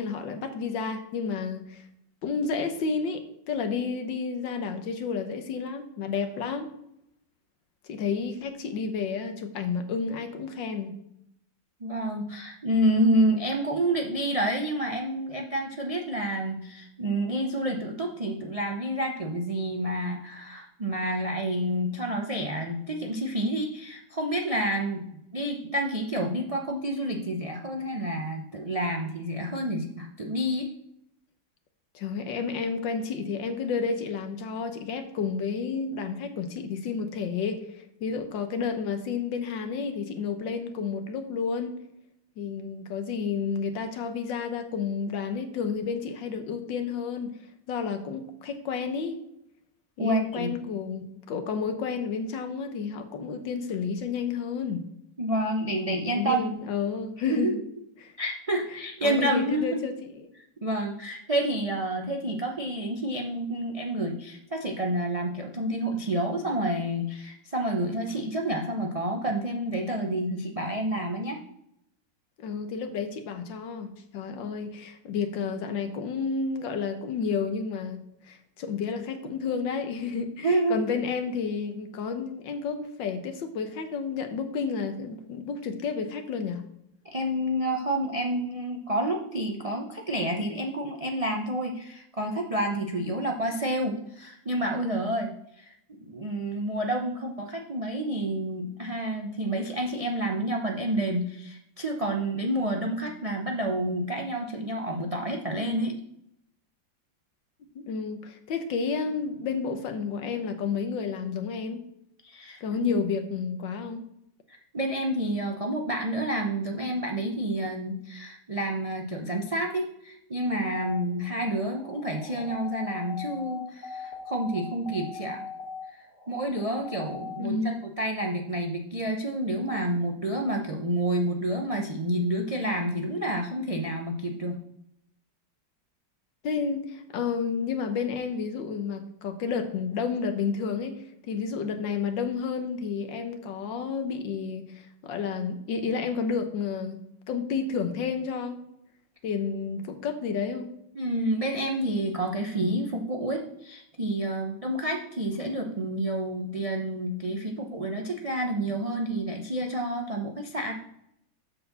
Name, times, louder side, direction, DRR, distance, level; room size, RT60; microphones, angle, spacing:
voice 1, 0.0-1.9 2.2-6.7 7.8-10.9 31.9-41.7 42.4-47.4 47.7-49.2 50.0-54.8 56.1-57.5 58.0-58.1 59.0-60.3 72.4-86.6 107.6-111.8 112.6-114.0 127.4-127.7 136.4-147.0 147.3-148.6 149.2-150.7, left 5 dB, 75° left, 7 dB, 1.7 m, -31 dB
voice 2, 11.8-25.1 25.3-30.7 50.0-50.5 55.2-56.4 57.3-57.6 58.2-59.8 60.6-71.4 80.4-80.8 87.0-95.3 95.6-106.0 112.2-112.9 114.5-125.5 125.9-134.6 150.9-160.7, right 1 dB, 55° right, 2 dB, 0.3 m, -29 dB
sound 1, 120.7-127.4, left 5 dB, 55° left, 2.7 m, -41 dB
7.4 x 4.5 x 6.8 m, 0.77 s
omnidirectional pair, 2.0 m